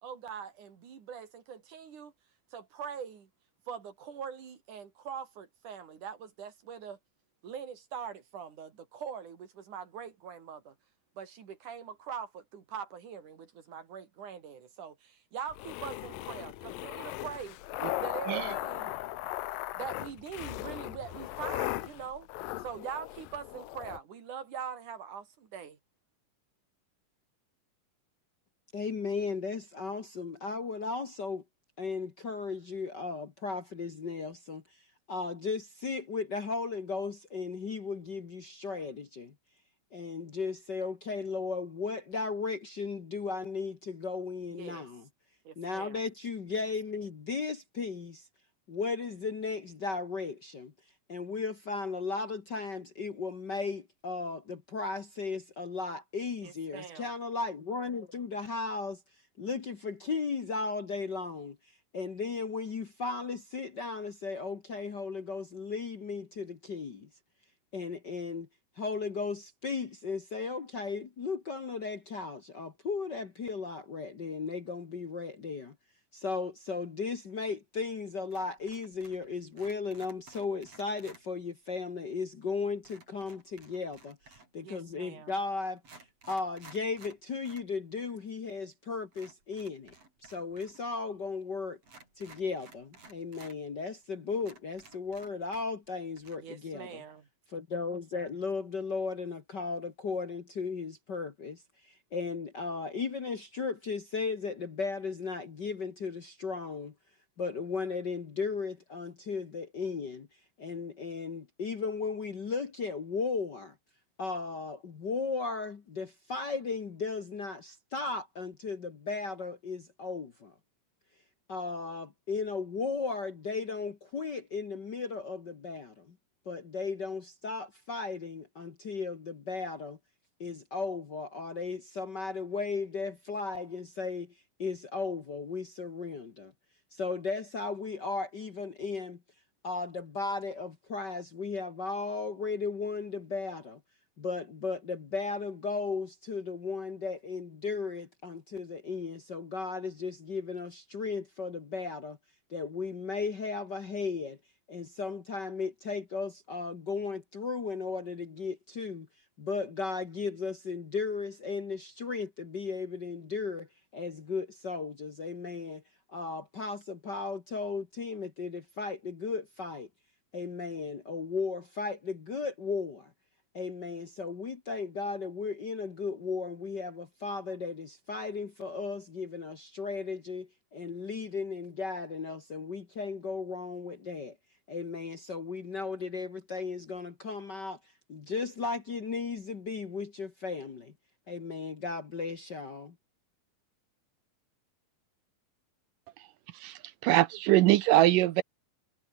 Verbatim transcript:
oh God, and be blessed. And continue to pray for the Corley and Crawford family. That was, that's where the lineage started from, the, the Corley, which was my great-grandmother. But she became a Crawford through Papa Henry, which was my great-granddaddy. So y'all keep us in prayer. Continue to pray that, that we need, really, that we find, you know. So y'all keep us in prayer. We love y'all and have an awesome day. Amen. That's awesome. I would also encourage you, uh, Prophetess Nelson, uh, just sit with the Holy Ghost and he will give you strategy. And just say, okay, Lord, what direction do I need to go in yes. now? Yes, now ma'am. That you gave me this piece, what is the next direction? And we'll find a lot of times it will make uh, the process a lot easier. Yes, it's kind of like running through the house looking for keys all day long. And then when you finally sit down and say, okay, Holy Ghost, lead me to the keys. And, and Holy Ghost speaks and say, okay, look under that couch or pull that pillow out right there and they're going to be right there. So so this make things a lot easier as well. And I'm so excited for your family. It's going to come together because yes, if God uh, gave it to you to do, he has purpose in it. So it's all going to work together. Amen. That's the book. That's the word. All things work yes, together. Ma'am. For those that love the Lord and are called according to his purpose. And uh, even in scripture, it says that the battle is not given to the strong, but the one that endureth until the end. And, and even when we look at war, uh, war, the fighting does not stop until the battle is over. Uh, in a war, they don't quit in the middle of the battle, but they don't stop fighting until the battle is over, or they somebody wave that flag and say it's over, we surrender. So that's how we are even in uh, the body of Christ. We have already won the battle, but but the battle goes to the one that endureth unto the end. So God is just giving us strength for the battle that we may have ahead. And sometimes it take us uh, going through in order to get to, but God gives us endurance and the strength to be able to endure as good soldiers. Amen. Uh, Apostle Paul told Timothy to fight the good fight. Amen. A war, fight the good war. Amen. So we thank God that we're in a good war and we have a Father that is fighting for us, giving us strategy and leading and guiding us. And we can't go wrong with that. Amen. So we know that everything is going to come out just like it needs to be with your family. Amen. God bless y'all. Perhaps Renika, are you available?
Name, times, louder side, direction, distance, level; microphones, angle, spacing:
voice 1, 0.0-2.1 2.5-3.3 3.7-7.0 7.4-10.7 11.2-17.6 18.0-18.9 19.8-22.3 22.6-25.8 44.5-44.9 45.5-46.0 56.4-57.1 84.6-85.3 96.4-97.3, right 7 dB, 65° right, 4.2 m, -42 dB
sound 1, 15.5-24.0, left 17 dB, 85° left, 2.5 m, -37 dB
voice 2, 28.7-31.4 31.8-34.8 35.1-39.3 39.9-45.1 45.6-48.3 48.7-50.7 51.1-59.0 59.4-61.6 61.9-67.1 67.7-68.5 68.8-75.7 76.1-89.9 90.2-91.8 92.2-97.0 97.5-106.9 107.4-110.3 110.6-113.7 114.2-120.5 121.5-126.1 126.4-130.0 130.4-134.3 134.6-136.5 136.9-139.2 139.6-143.8 144.2-152.2 152.5-154.4 154.7-159.1 159.4-163.7 163.9-165.8 166.1-169.9 170.3-173.1 173.5-184.4 184.7-187.8 188.1-190.9 191.3-192.9, left 4 dB, 45° left, 1.6 m, -36 dB
sound 2, 78.3-79.3 79.5-81.2 82.8-84.6 85.3-85.4 85.8-87.7 88.0-88.1 89.1-90.8 91.0-91.1 91.8-93.6 94.0-94.1 94.4-95.9 96.2-96.4, right 3 dB, 45° right, 8.0 m, -55 dB
voice 3, 196.5-198.4, right 15 dB, 85° right, 2.4 m, -23 dB
omnidirectional pair, 3.9 m